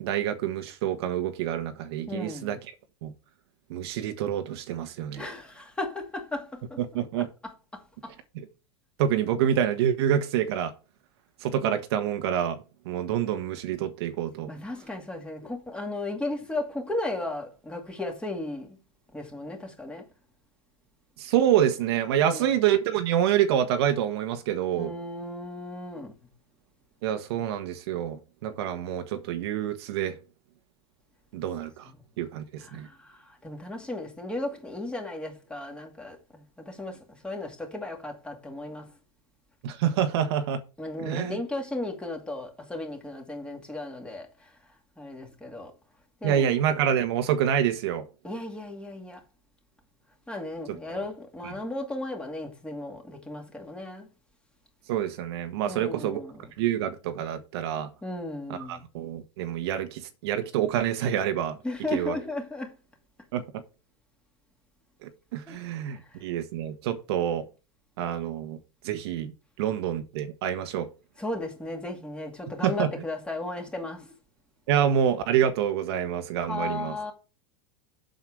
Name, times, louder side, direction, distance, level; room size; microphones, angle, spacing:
voice 1, 0.0-2.6 3.0-3.1 3.7-5.2 6.8-7.3 8.3-8.5 9.0-10.7 11.4-12.6 12.8-14.5 21.2-24.9 27.0-30.1 31.3-31.9 32.2-32.9 39.6-40.6 41.0-41.4 46.2-48.0 50.7-50.8 54.9-56.2 56.6-57.9 58.7-61.6 61.9-62.2 63.3-63.4 65.0-67.4 68.0-68.6 68.8-69.3 69.6-70.9 72.6-72.9 74.7-76.9, right 10 dB, 65° right, 1.5 m, -27 dB
voice 2, 2.1-2.6 5.2-6.8 7.2-8.1 14.5-18.8 19.1-20.0 22.2-22.6 24.8-26.1 31.8-32.0 32.6-38.9 40.8-44.5 45.0-45.7 46.2-46.6 48.2-49.2 50.3-54.1 55.6-56.4 58.0-58.8 61.6-62.8 65.5-65.6 66.1-66.2 71.2-74.1 76.5-77.1, left 2 dB, 5° left, 2.4 m, -35 dB
7.9 x 7.1 x 4.7 m
supercardioid pair, 145°, 14 cm